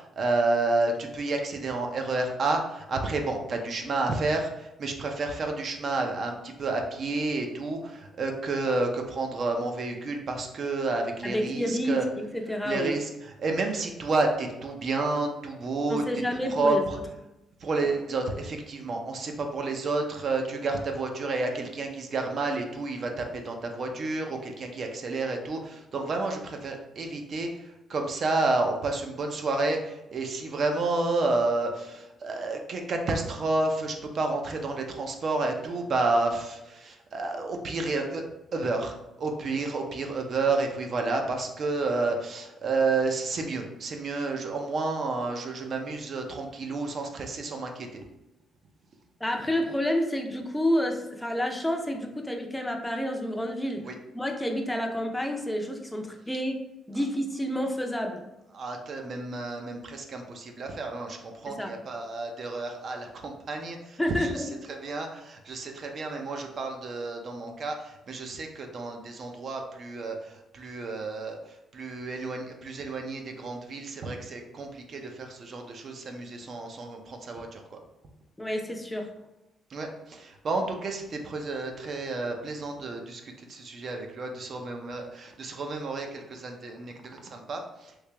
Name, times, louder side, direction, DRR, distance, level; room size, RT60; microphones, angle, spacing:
voice 1, 0.0-12.1 12.6-13.1 13.4-16.0 16.5-17.0 17.6-27.5 27.9-38.2 38.5-48.0 53.8-53.9 58.5-71.4 71.7-77.8 79.7-83.2 83.5-88.1, right 3 dB, 50° right, 3 dB, 0.6 m, -30 dB
voice 2, 11.2-12.9 15.9-16.8 49.2-58.2 61.5-61.7 64.0-64.6 78.4-79.1, equal, 10° left, 3 dB, 0.5 m, -29 dB
3.2 x 2.8 x 3.3 m, 0.93 s
cardioid pair, 90°, 0 cm